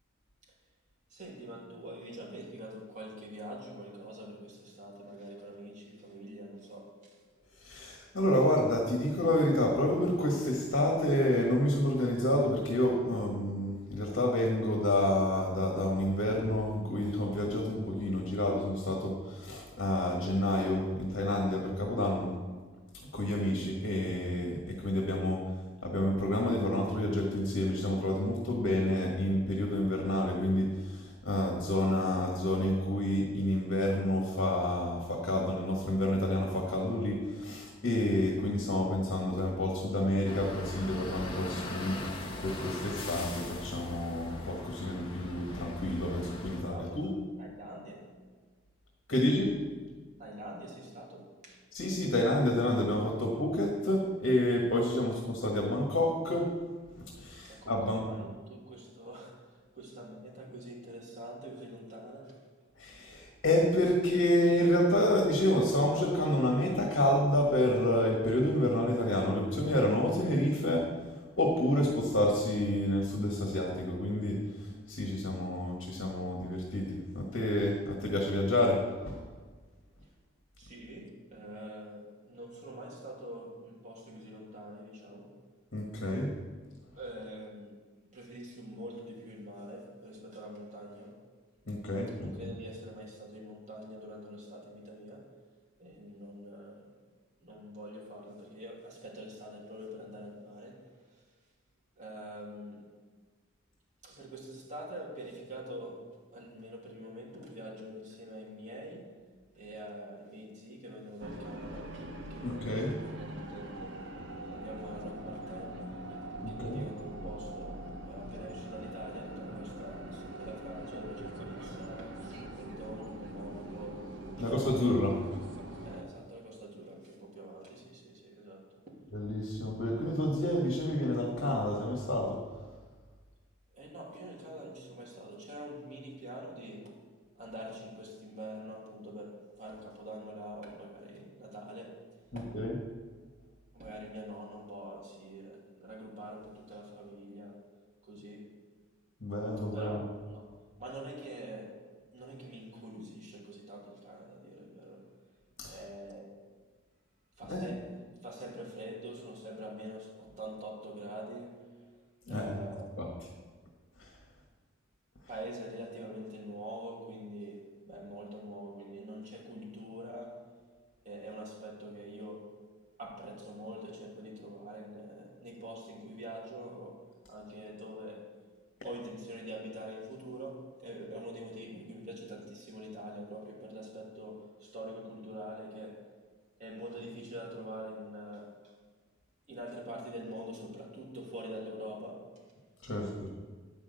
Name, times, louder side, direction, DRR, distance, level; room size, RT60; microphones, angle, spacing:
voice 1, 1.1-7.2 46.7-47.1 47.4-48.1 50.2-51.6 57.4-62.4 80.6-85.3 87.0-87.8 88.1-91.2 92.2-95.3 95.8-96.9 97.4-100.8 102.0-102.9 104.0-106.1 106.3-109.1 109.5-112.0 112.3-116.0 116.5-124.1 124.4-125.0 125.8-129.0 133.7-137.0 137.3-142.0 142.3-142.6 143.7-147.6 148.0-148.5 149.7-150.5 150.8-151.8 152.1-155.1 155.6-156.3 157.4-161.6 162.3-163.2 165.3-170.4 171.0-172.5 173.0-177.0 177.3-178.3 178.8-186.0 186.6-188.5 189.5-192.3 193.1-193.3, right 1 dB, 35° right, -3 dB, 2.5 m, -45 dB
voice 2, 7.6-22.3 22.9-25.5 25.8-47.1 49.1-49.5 51.7-56.5 56.9-58.1 62.8-70.9 71.4-79.2 85.7-86.4 91.7-92.5 112.4-112.9 116.4-116.8 124.4-125.1 129.1-132.4 142.3-142.8 149.2-150.0 155.6-155.8 157.4-157.8 162.3-162.6 163.0-163.3 164.0-164.1 165.2-165.4 192.8-193.3, left 1 dB, 60° left, 0 dB, 1.7 m, -29 dB
sound 1, 40.3-46.6, left 1 dB, 25° left, 1.4 m, -41 dB
sound 2, 111.2-126.0, right 1 dB, 60° right, 1.2 m, -43 dB
10.0 x 6.3 x 8.0 m, 1.4 s
head